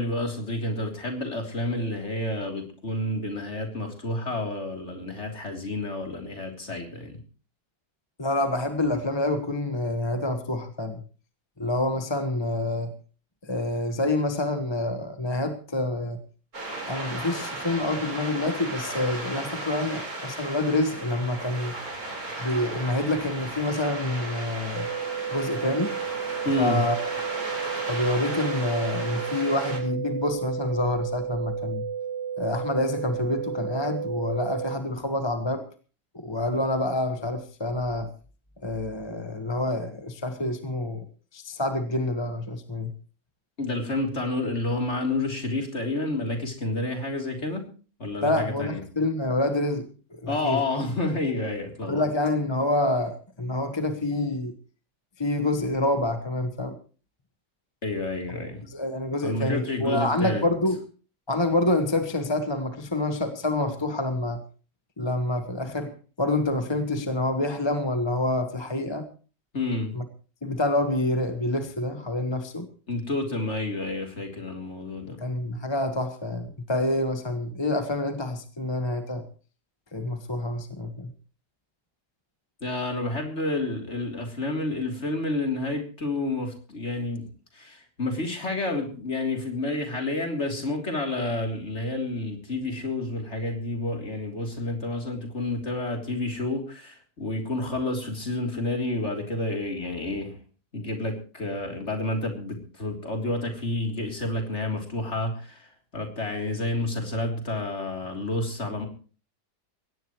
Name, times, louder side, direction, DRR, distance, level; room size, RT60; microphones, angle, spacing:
voice 1, 0.0-7.2 26.4-26.8 43.6-47.6 48.0-48.8 50.3-52.1 57.8-58.7 59.2-60.4 69.5-69.9 72.9-75.2 82.6-87.3 87.5-100.3 100.7-108.9, left 2 dB, 40° left, 3 dB, 3.7 m, -29 dB
voice 2, 8.2-11.0 11.6-12.9 13.4-16.2 16.8-21.7 22.4-24.9 25.3-26.0 26.6-27.0 27.9-31.9 32.4-35.6 36.1-38.1 38.6-41.0 41.3-42.9 48.2-50.6 51.9-54.5 55.2-56.7 58.7-60.8 61.3-64.4 65.0-69.1 69.9-70.0 70.4-72.7 75.2-79.2 79.9-81.1, left 1 dB, 15° left, 7 dB, 1.3 m, -27 dB
sound 1, 16.5-29.8, right 2 dB, 60° right, 5.0 m, -35 dB
sound 2, 24.8-34.8, right 8 dB, 45° right, 1.4 m, -32 dB
22.0 x 17.5 x 3.1 m, 0.37 s
omnidirectional pair, 1.7 m